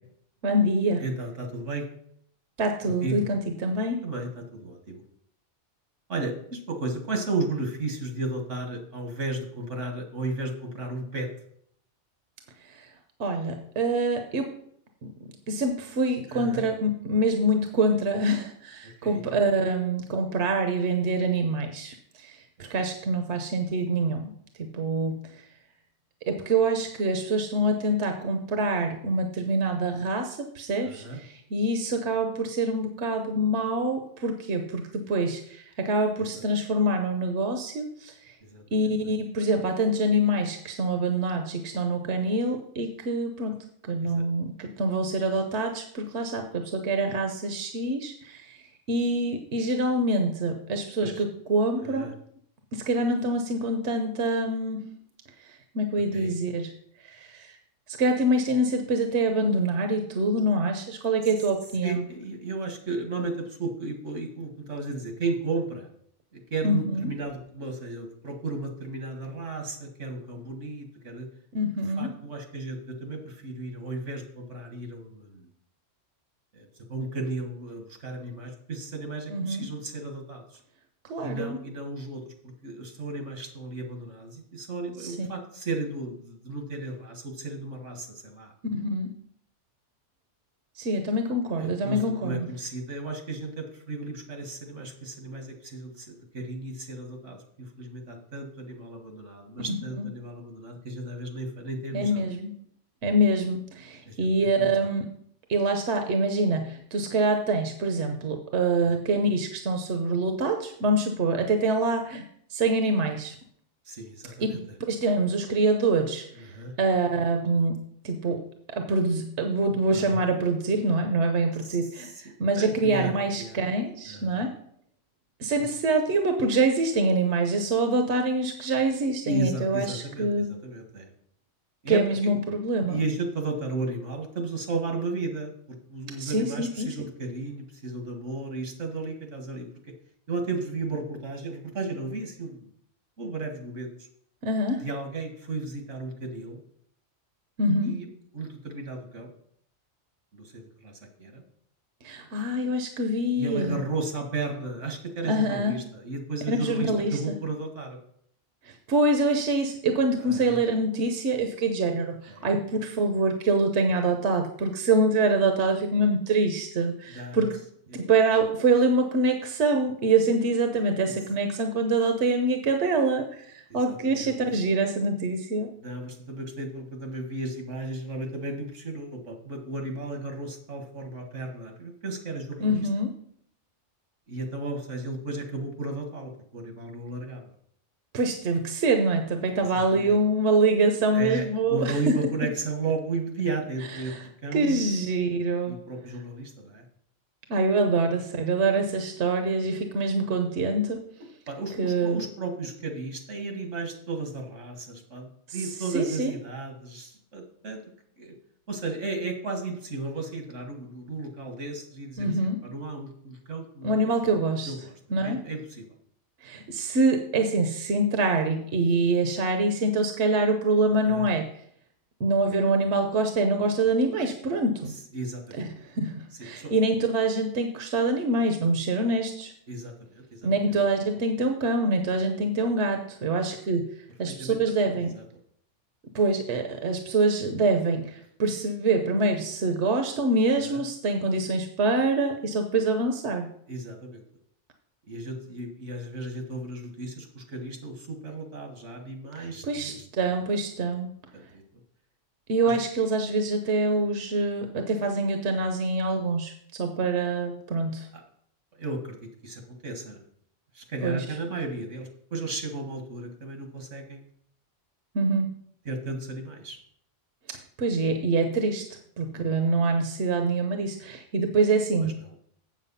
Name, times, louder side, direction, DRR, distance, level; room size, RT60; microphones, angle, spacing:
voice 1, 0.4-1.0 2.6-4.0 12.6-12.9 13.2-14.5 15.0-15.1 15.5-24.3 24.6-25.4 26.3-38.3 38.7-43.6 43.8-52.1 52.7-54.8 55.4-56.7 57.0-57.6 57.9-62.0 66.6-67.1 71.5-72.1 79.3-79.7 81.1-81.6 85.0-85.3 88.7-89.1 90.8-92.5 100.0-100.1 101.9-102.5 103.0-105.1 105.5-112.2 112.5-113.3 114.5-124.5 125.4-130.5 131.9-133.0 136.2-137.1 144.4-144.9 147.6-147.9 152.0-153.8 155.3-155.8 156.5-157.2 158.6-167.6 167.9-175.7 182.6-183.1 188.1-192.1 194.0-194.2 194.5-195.8 197.5-201.0 201.8-202.2 205.5-205.6 205.9-206.3 212.2-212.6 213.8-214.7 215.1-215.4 216.4-221.5 222.2-224.9 225.6-229.5 230.4-233.8 234.2-235.2 236.1-243.5 249.4-251.1 252.5-256.5 256.8-258.1 261.0-261.2 265.1-265.6 267.5-268.9 269.2-272.2, right 2 dB, 70° right, 5 dB, 1.2 m, -25 dB
voice 2, 1.0-1.9 2.8-3.2 4.0-5.0 6.1-11.3 16.3-16.6 19.0-19.2 22.6-22.8 30.8-31.2 36.2-36.3 38.4-38.6 44.0-44.2 51.0-51.2 51.8-52.1 56.1-56.3 61.8-65.9 66.3-71.3 72.0-75.5 76.5-80.4 81.2-88.5 91.6-102.2 104.1-104.2 104.6-104.9 108.9-109.0 113.9-114.6 116.4-116.7 119.9-120.2 121.6-122.2 122.6-123.6 124.1-124.4 125.6-125.7 129.2-131.1 131.8-132.0 132.9-139.7 140.3-142.7 143.2-143.9 144.8-146.6 147.8-149.3 150.3-151.4 152.1-152.3 153.3-158.0 160.2-160.6 162.3-162.5 167.1-167.5 167.9-168.0 173.7-174.3 175.8-182.9 184.3-187.4 189.7-190.2 191.1-194.9 195.7-196.8 201.5-207.8 208.2-208.3 208.7-212.3 212.6-214.1 214.7-214.9 215.2-215.9 221.0-221.2 225.1-225.7 226.4-226.7 229.7-230.7 234.3-235.2 240.6-240.8 243.7-244.2 245.1-250.1 251.3-251.6 252.7-252.8 258.1-258.2 258.7-260.2 260.7-264.3 265.9-266.8 269.3-269.4 272.0-272.1, right 2 dB, 90° right, 4 dB, 2.1 m, -34 dB
7.6 x 7.4 x 5.6 m, 0.66 s
omnidirectional pair, 1.2 m